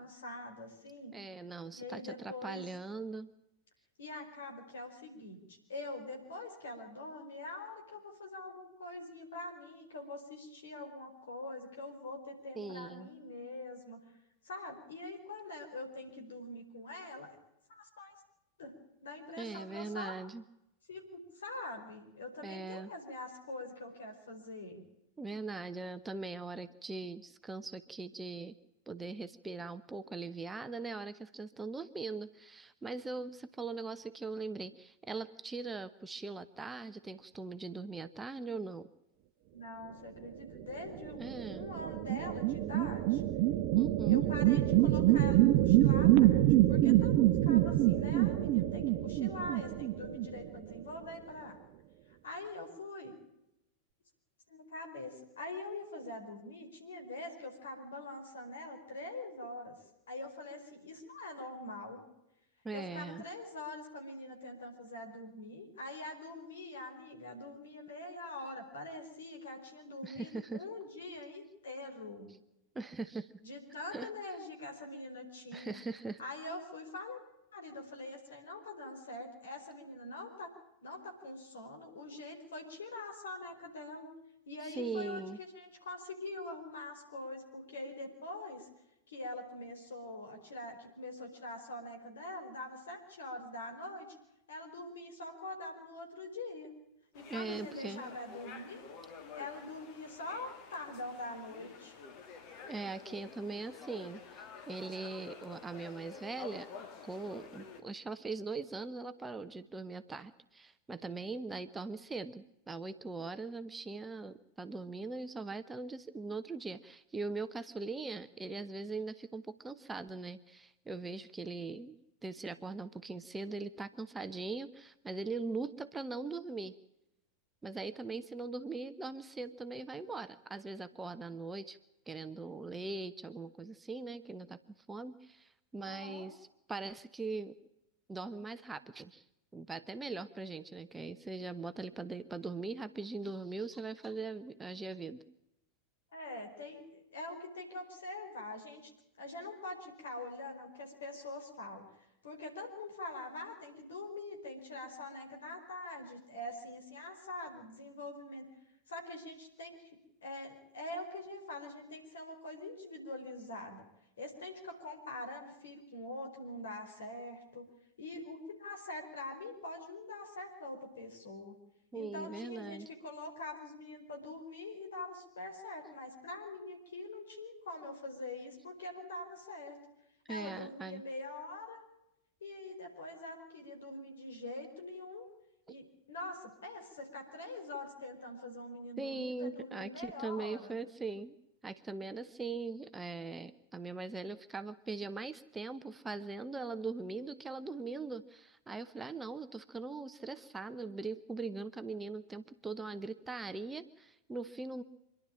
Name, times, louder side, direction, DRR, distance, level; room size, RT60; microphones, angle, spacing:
voice 1, 0.0-1.2 1.7-2.6 4.0-14.0 14.4-17.4 17.7-18.1 18.6-20.1 20.9-24.8 39.5-41.2 41.5-43.2 44.1-47.1 47.4-51.6 52.1-53.1 54.5-59.8 60.1-62.0 62.7-72.4 73.4-75.8 76.2-77.2 77.5-80.5 80.8-84.1 84.5-88.7 89.1-94.1 94.5-96.7 97.1-98.8 99.3-102.0 135.8-136.3 146.1-148.9 149.2-158.5 158.9-163.8 164.2-167.6 168.0-171.6 171.9-179.8 180.3-181.8 182.4-185.3 185.7-190.8, left 2 dB, 65° left, 5 dB, 4.9 m, -44 dB
voice 2, 1.1-3.3 12.5-13.1 19.4-20.4 22.4-22.9 25.2-28.5 28.9-38.9 41.2-41.7 43.8-44.3 62.6-63.2 70.0-70.6 72.7-73.3 73.9-74.1 75.5-76.2 84.6-85.4 97.3-98.0 102.7-106.7 107.0-122.0 122.2-126.7 127.6-131.8 132.1-134.6 134.9-136.4 136.7-137.6 138.1-139.2 139.5-145.2 171.9-172.9 180.3-181.0 185.7-185.8 189.0-191.4 191.6-204.8, right 3 dB, 10° right, 11 dB, 0.9 m, -41 dB
sound 1, 41.0-50.7, right 15 dB, 45° right, 0.8 m, -26 dB
sound 2, 97.1-107.8, left 5 dB, 40° left, 2.5 m, -50 dB
26.5 x 12.0 x 8.7 m, 0.87 s
figure-of-eight pair, 90°, 0 cm